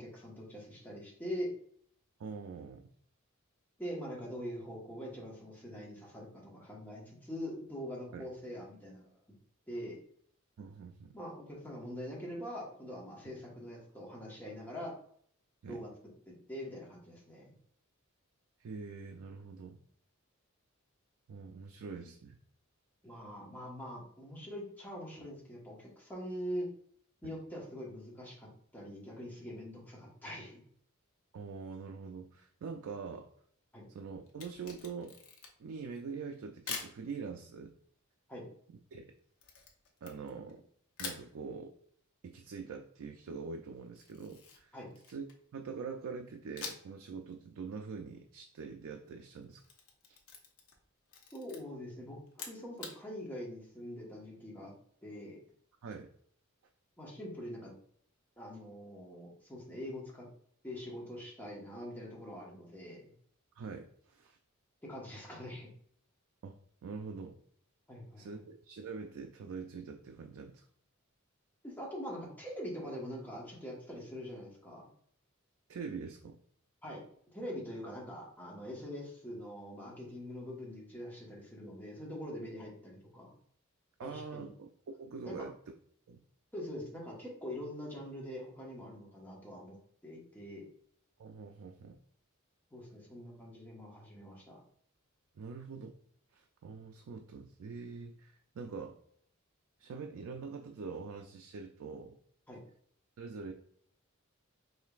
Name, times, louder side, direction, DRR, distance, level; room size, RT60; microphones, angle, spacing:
voice 1, 0.0-1.5 3.8-9.1 9.7-10.0 11.1-14.9 15.7-15.9 16.5-17.5 23.0-26.7 27.2-30.6 33.7-33.9 38.3-38.5 44.7-44.9 51.3-54.7 55.0-55.4 57.0-57.7 58.4-60.3 60.6-63.1 64.8-65.7 67.9-68.4 71.6-74.9 76.8-77.0 77.3-83.3 84.0-84.5 85.2-85.3 86.5-89.8 90.0-90.7 92.7-94.6 102.5-102.6, equal, 10° left, -4 dB, 1.2 m, -43 dB
voice 2, 2.2-2.9 8.1-8.2 10.6-11.2 15.6-15.8 18.6-19.8 21.3-22.4 27.2-27.4 31.3-33.3 33.9-35.2 35.6-37.8 38.9-39.0 40.0-40.6 41.0-41.7 42.2-44.8 45.1-49.6 50.1-50.2 55.8-56.1 63.6-64.4 66.4-67.4 68.2-70.7 75.7-76.4 84.0-85.5 86.1-86.2 91.2-92.0 95.4-96.0 96.3-99.0 99.8-102.2 103.2-103.5, right 5 dB, 70° right, 4 dB, 0.4 m, -44 dB
Camera, 34.3-35.7 36.7-37.0 39.4-40.6 41.0-41.3 44.0-45.5 46.6-47.0 47.3-47.4 49.4-50.8 51.1-51.6 52.3-53.0, left 5 dB, 85° left, 0.9 m, -45 dB
5.0 x 3.2 x 2.4 m, 0.63 s
head